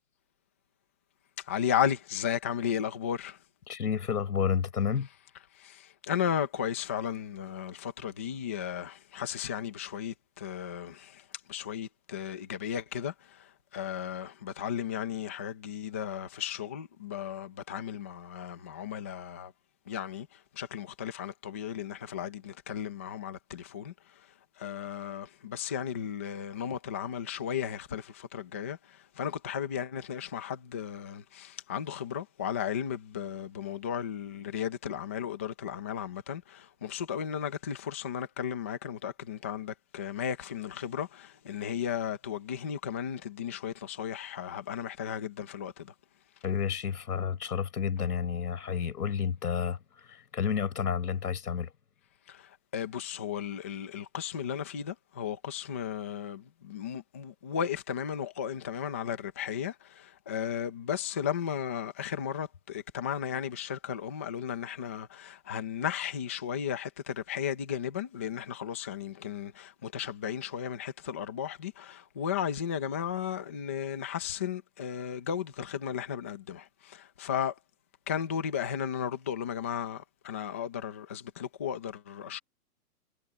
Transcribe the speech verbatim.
علي علي، ازيك؟ عامل ايه؟ إيه الاخبار؟ شريف، إيه الأخبار؟ أنت تمام؟ انا كويس فعلا. آه، الفتره دي آه، حاسس يعني بشويه آه، بشويه آه، ايجابيه كده. آه، بتعلم يعني حاجات جديده في الشغل، ب- بتعامل مع مع عملاء يعني بشكل مختلف عن الطبيعي، لان احنا في العادي بنتكلم معاهم على التليفون. آه، بس يعني ال- نمط العمل شوية هيختلف الفترة الجاية. فأنا كنت حابب يعني أتناقش مع حد آه، عنده خبرة وعلى علم ب- بموضوع ال- ريادة الأعمال وإدارة الأعمال عامة. ومبسوط أوي إن أنا جات لي الفرصة إن أنا أتكلم معاك. أنا متأكد إن أنت عندك ما يكفي من الخبرة إن هي توجهني وكمان تديني شوية نصايح هبقى أنا محتاجها جدا في الوقت ده. حبيبي يا شريف، آه، اتشرفت جدا يعني. حقيقي قول لي أنت، كلمني أكتر عن اللي أنت عايز تعمله. آه، بص، هو ال- ال- القسم اللي انا فيه ده هو قسم آه، م- م- واقف تماما وقائم تماما على الربحية. آه، بس لما اخر مرة اجتمعنا يعني بالشركة الام قالوا لنا ان احنا هننحي شوية حتة الربحية دي جانبا، لان احنا خلاص يعني يمكن متشبعين شوية من حتة الارباح دي، وعايزين يا جماعة ن- نحسن آه، جودة الخدمة اللي احنا بنقدمها. فكان دوري بقى هنا ان انا ارد اقول لهم يا جماعة انا اقدر اثبت لكم واقدر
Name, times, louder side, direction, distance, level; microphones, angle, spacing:
voice 1, 1.5-3.4 5.6-11.2 11.5-13.1 13.7-19.5 19.9-20.3 20.6-23.9 24.6-28.8 29.2-45.9 52.3-52.4 52.7-77.5 78.1-82.4, left 8 dB, 10° left, 0.5 m, -35 dB
voice 2, 3.7-5.1 46.4-49.8 50.1-51.7, left 7 dB, 80° left, 6.8 m, -30 dB
hypercardioid pair, 160°, 46 cm